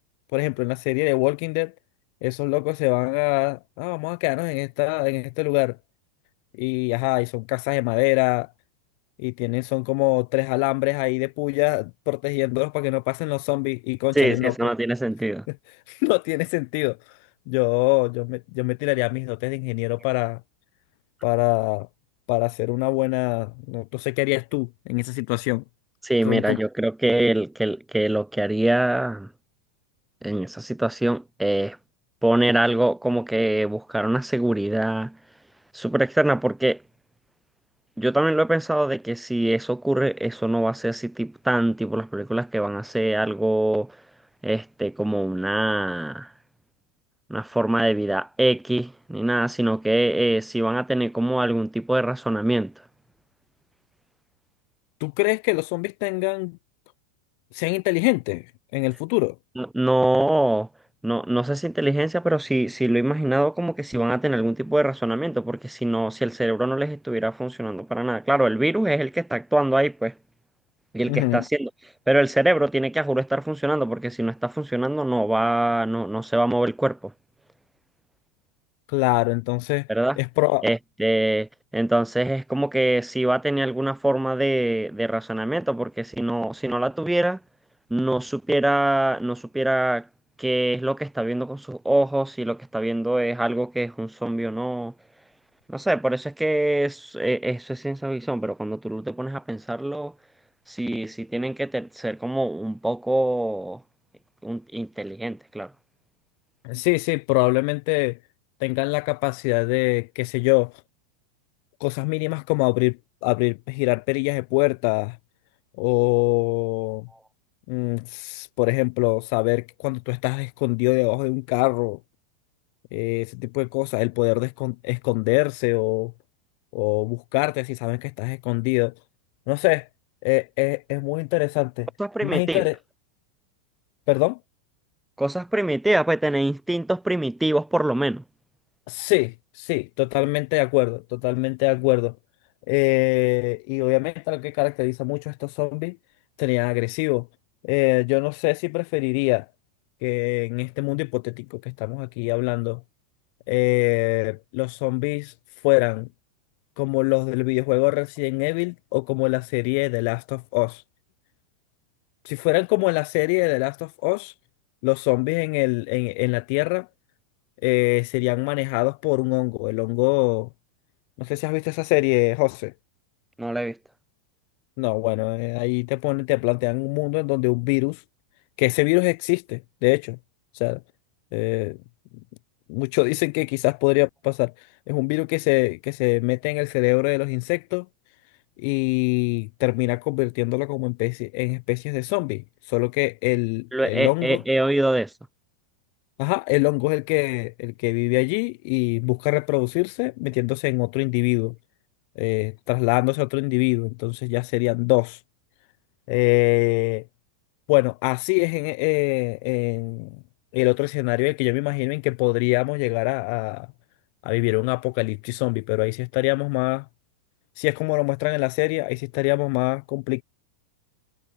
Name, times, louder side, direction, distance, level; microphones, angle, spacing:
voice 1, 0.3-1.7 2.2-5.8 6.6-8.5 9.2-14.5 15.9-17.0 17.5-20.4 21.2-21.9 22.3-25.6 26.2-26.6 55.0-56.6 57.5-58.4 58.7-59.3 71.1-71.4 78.9-79.9 80.2-80.6 106.6-108.2 108.6-110.7 111.8-115.2 115.8-117.1 117.7-122.0 122.9-126.1 126.7-128.9 129.5-129.9 130.2-131.9 132.2-132.8 134.1-134.4 138.9-142.2 142.7-146.0 146.4-147.3 147.6-149.4 150.0-152.8 153.5-155.3 155.6-156.1 156.8-160.8 162.2-164.3 164.8-166.9 167.6-170.5 171.2-172.7 174.8-178.0 178.6-180.2 180.6-180.8 181.3-181.8 182.7-184.5 184.9-187.8 188.6-194.4 196.2-201.5 202.2-205.2 206.1-207.0 207.7-210.2 210.5-213.7 214.2-216.8 217.6-220.2, left 37 dB, 45° left, 3.0 m, -23 dB
voice 2, 14.1-15.4 26.0-29.3 30.2-31.8 32.2-35.2 35.7-36.8 38.0-44.0 44.4-46.3 47.3-52.7 59.6-60.7 61.0-70.1 70.9-71.7 72.1-77.1 79.9-80.2 80.6-87.4 87.9-90.0 90.4-94.9 95.7-100.1 100.7-103.8 104.4-105.7 132.0-132.7 135.2-138.2 173.4-173.8 193.7-195.1, right 1 dB, 5° right, 4.4 m, -24 dB
figure-of-eight pair, 90°, 0 cm